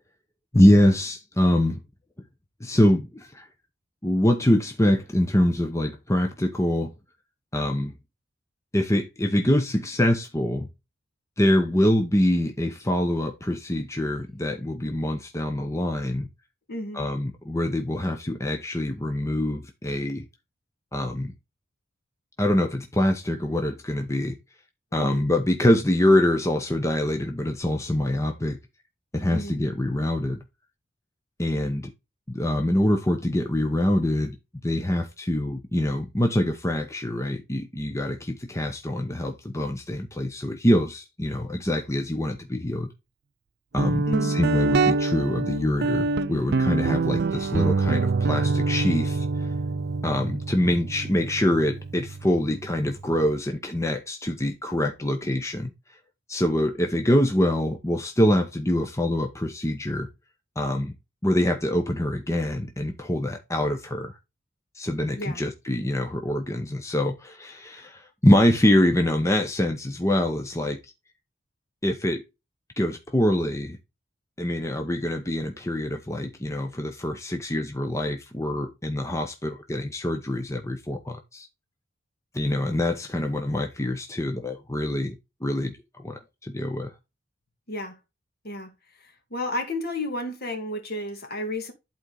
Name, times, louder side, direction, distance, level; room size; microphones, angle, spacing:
voice 1, 0.5-1.8 2.6-3.5 4.0-6.9 7.5-7.9 8.7-10.7 11.4-16.3 16.9-20.3 20.9-21.3 22.4-24.4 24.9-28.6 29.1-30.4 31.4-31.9 32.3-34.4 34.6-42.9 43.7-49.5 50.0-55.7 56.3-60.1 60.6-60.9 61.2-64.1 64.7-70.8 71.8-72.2 72.8-73.8 74.4-81.5 82.3-85.8 86.0-86.9, left 1 dB, 15° left, 0.9 m, -24 dB
voice 2, 16.7-17.1 24.9-25.3 29.3-29.6 44.1-44.4 65.1-65.4 87.7-88.0 88.4-88.7 89.0-91.7, left 1 dB, 50° left, 2.2 m, -32 dB
Guitar, 43.8-53.3, right 3 dB, 55° right, 0.5 m, -26 dB
11.0 x 4.5 x 3.9 m
head